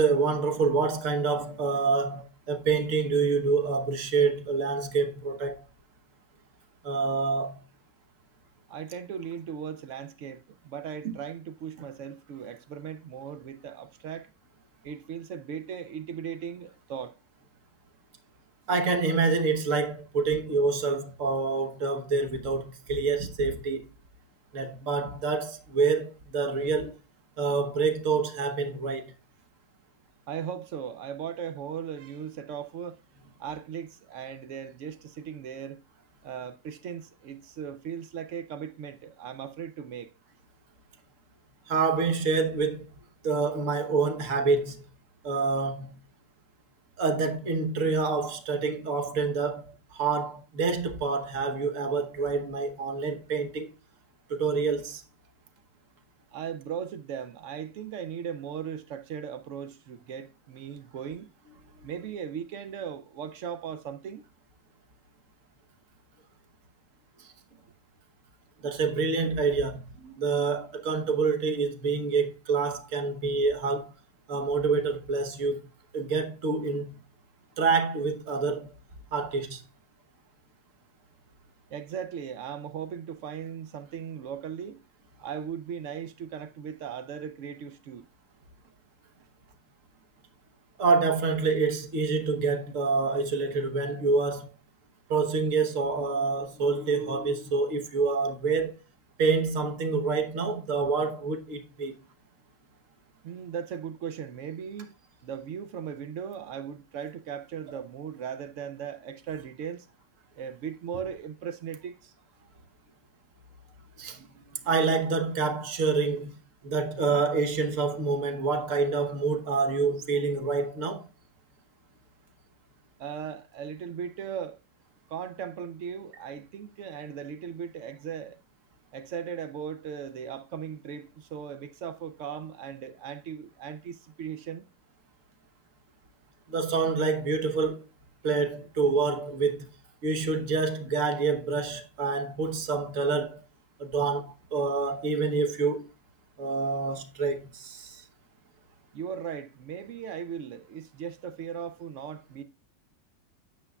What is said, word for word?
Wonderful. What kind of uh, a painting do you do? Appreciate a landscape, protect. Uh, I tend to lean towards landscape, but I'm trying to push myself to experiment more with the abstract. It feels a bit uh, intimidating thought. I can imagine it's like putting yourself out of there without clear safety net. But that's where the real uh, breakthroughs happen, right? I hope so. I bought a whole new set of uh, acrylics and they're just sitting there, uh, pristine. It uh, feels like a commitment I'm afraid to make. Have been shared with uh, my own habits. Uh, uh, that interior of studying often the hardest part. Have you ever tried my online painting tutorials? I browsed them. I think I need a more structured approach to get me going. Maybe a weekend uh, workshop or something. That's a brilliant idea. The accountability is being a class can be a hug, a motivator. Plus, you get to interact with other artists. Exactly. I'm hoping to find something locally. I would be nice to connect with other creatives too. Uh, definitely, it's easy to get uh, isolated when you are pursuing a so, uh, solely hobby. So, if you are where paint something right now, the what would it be? Hmm, that's a good question. Maybe the view from a window, I would try to capture the mood rather than the extra details. A bit more impressionistics. I like that capturing that uh, essence of moment. What kind of mood are you feeling right now? Uh, a little bit uh, contemplative, I think, and a little bit exa- excited about uh, the upcoming trip. So a mix of uh, calm and anti- anticipation. The sound like beautiful plate to work with. You should just get a brush and put some color down, uh, even if you uh, strikes. You are right. Maybe I will. It's just the fear of not meet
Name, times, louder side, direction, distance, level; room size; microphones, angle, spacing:
voice 1, 0.0-5.6 6.8-7.6 18.7-23.8 24.5-26.9 27.4-29.0 41.7-42.9 43.2-44.9 45.2-46.0 47.0-49.6 49.9-53.7 54.3-55.0 67.2-67.3 68.6-73.9 74.3-75.7 75.9-77.0 77.6-78.7 79.1-79.6 90.8-94.5 95.1-98.7 99.2-101.9 114.0-114.3 114.6-116.4 116.6-121.1 136.5-137.8 138.2-139.7 140.0-143.4 143.8-145.9 146.4-148.0, right 4 dB, 50° right, 1.4 m, -27 dB
voice 2, 8.7-14.3 14.8-17.1 30.3-33.0 33.4-35.8 36.2-40.1 56.3-61.3 61.8-64.2 81.7-84.8 85.2-88.1 103.2-104.9 105.2-109.9 110.4-112.1 123.0-124.6 125.1-128.4 128.9-134.6 148.9-152.4, right 8 dB, 90° right, 0.6 m, -38 dB
9.7 x 7.9 x 2.3 m
omnidirectional pair, 1.9 m